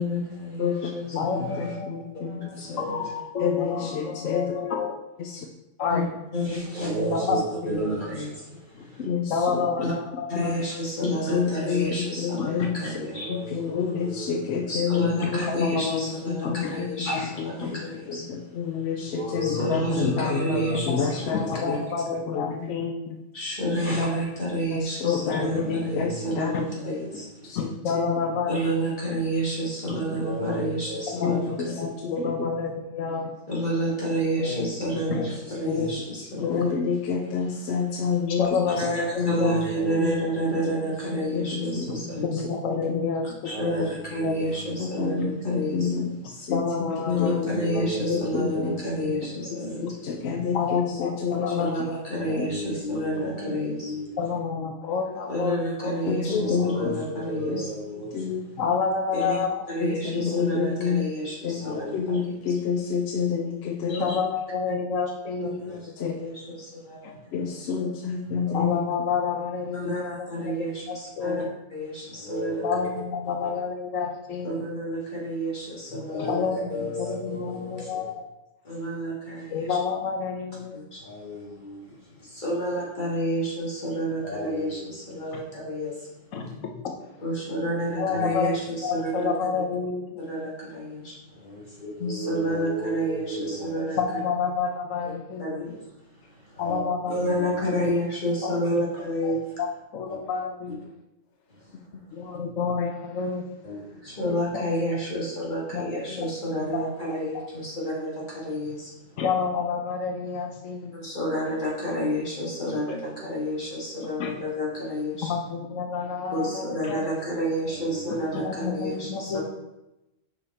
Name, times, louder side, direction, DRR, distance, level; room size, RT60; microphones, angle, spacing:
voice 1, 0.0-1.8 2.5-3.2 5.9-6.0 6.3-9.1 9.8-9.9 10.3-18.4 19.1-21.8 23.3-27.6 28.5-31.9 33.5-36.5 38.7-42.2 43.2-45.9 47.1-50.1 51.6-54.2 55.3-58.3 59.1-62.6 63.8-64.2 65.4-67.6 68.4-68.7 69.7-71.4 71.7-72.9 74.4-78.0 78.6-79.8 80.7-86.1 87.2-89.3 90.2-94.0 95.4-96.8 97.1-99.5 101.6-101.7 103.6-108.9 110.9-115.3 116.3-119.4, equal, 40° left, -5 dB, 2.1 m, -30 dB
voice 2, 0.6-0.9 1.3-2.6 3.4-4.5 5.2-5.5 6.5-6.6 7.6-7.7 9.0-9.9 10.3-10.5 11.0-13.0 13.3-15.8 16.3-17.1 17.4-21.8 22.1-22.8 23.1-23.2 24.7-26.6 27.4-28.1 31.2-32.5 36.4-38.9 39.2-39.5 40.0-40.1 41.1-42.1 42.3-42.4 42.7-43.0 44.8-48.7 49.8-51.7 52.4-52.5 56.1-56.8 57.5-57.6 58.1-58.5 59.8-61.0 61.4-61.6 61.9-64.1 66.0-66.2 67.3-68.8 92.0-92.1 104.3-104.4, left 6 dB, 65° left, 2 dB, 0.7 m, -29 dB
voice 3, 1.2-5.0 5.8-6.1 7.1-7.4 9.3-10.5 11.0-11.2 12.4-12.7 15.2-15.3 15.6-17.3 17.6-17.9 18.2-18.3 20.0-20.1 20.7-21.0 21.3-23.0 23.8-24.1 24.7-24.8 25.3-25.7 26.5-26.7 27.5-28.8 29.9-30.2 31.1-33.3 35.1-35.2 35.7-35.9 36.4-36.8 38.3-39.5 41.9-43.9 44.2-44.4 46.5-47.8 50.4-52.0 54.2-56.0 56.3-56.7 58.6-59.6 59.9-60.1 63.9-65.7 68.5-71.5 72.6-74.6 75.9-76.7 77.0-78.3 79.5-80.8 86.3-86.9 88.0-88.5 88.8-90.2 94.0-95.7 96.6-97.2 98.4-98.9 99.2-99.3 99.6-99.7 99.9-100.9 102.1-103.5 104.5-104.6 105.7-105.9 106.2-106.3 106.5-106.8 109.2-110.9 114.2-114.3 115.2-117.0 118.3-119.4, left 5 dB, 85° left, 3 dB, 1.1 m, -29 dB
5.2 x 4.7 x 4.1 m, 0.92 s
omnidirectional pair, 1.3 m